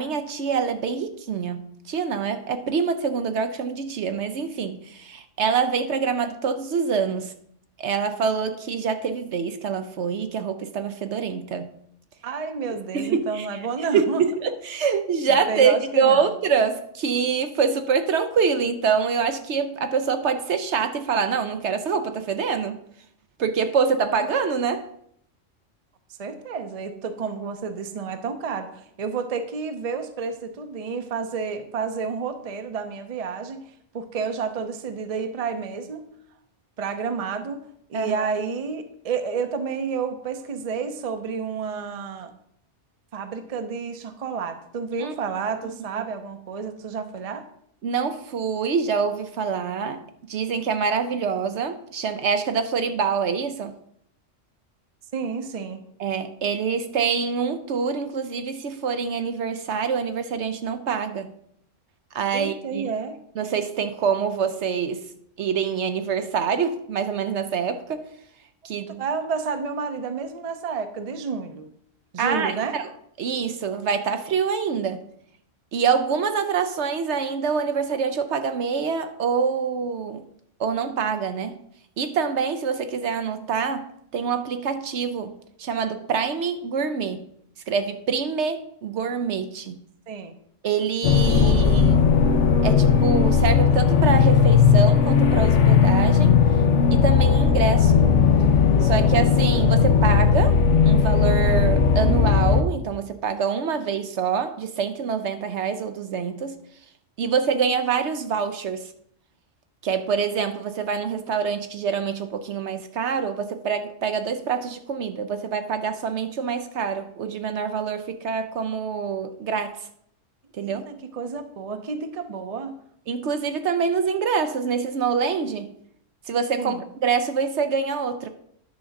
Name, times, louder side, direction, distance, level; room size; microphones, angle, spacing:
voice 1, 0.0-7.3 7.8-11.7 12.9-13.5 13.9-22.8 23.4-24.9 37.9-38.3 45.0-45.1 47.8-50.0 50.3-53.7 56.0-61.3 62.1-62.9 63.4-65.0 65.4-68.0 68.6-69.0 72.2-72.9 73.2-75.0 75.7-80.2 80.6-81.6 82.0-85.3 85.6-87.2 87.7-89.8 90.6-92.1 92.6-96.3 96.9-98.0 98.8-106.6 107.2-108.9 109.8-119.8 120.5-120.8 123.1-125.7 126.3-128.3, right 6 dB, 70° right, 0.9 m, -25 dB
voice 2, 12.2-14.2 15.3-16.2 26.2-36.1 36.8-37.6 37.9-42.3 43.1-47.5 55.1-55.8 62.3-63.2 69.0-71.7 72.1-72.8 90.1-90.3 120.6-122.7 126.6-126.8, right 5 dB, 35° right, 0.7 m, -30 dB
sound 1, 91.0-102.6, left 6 dB, 75° left, 1.1 m, -17 dB
10.5 x 3.7 x 6.4 m
omnidirectional pair, 1.3 m